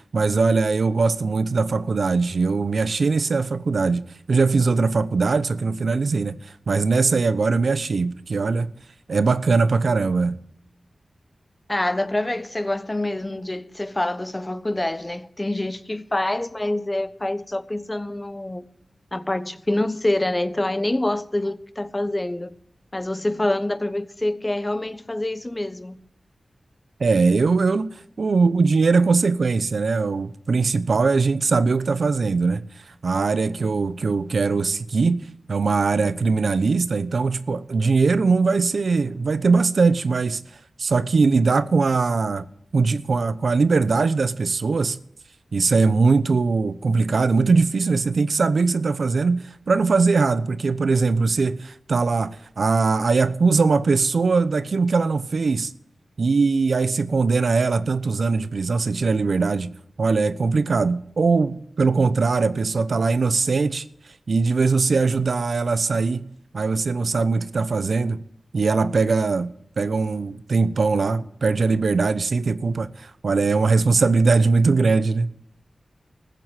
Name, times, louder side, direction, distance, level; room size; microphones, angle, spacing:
voice 1, 0.1-6.4 6.7-8.7 9.1-10.4 27.0-32.6 33.0-40.4 40.8-42.5 42.7-45.0 45.5-55.7 56.2-59.7 60.0-63.8 64.3-66.3 66.5-68.2 68.5-75.3, right 4 dB, 75° right, 0.8 m, -21 dB
voice 2, 11.7-18.6 19.1-22.5 22.9-26.0, left 1 dB, 25° left, 1.0 m, -26 dB
15.0 x 7.7 x 9.1 m
cardioid pair, 55°, 0 cm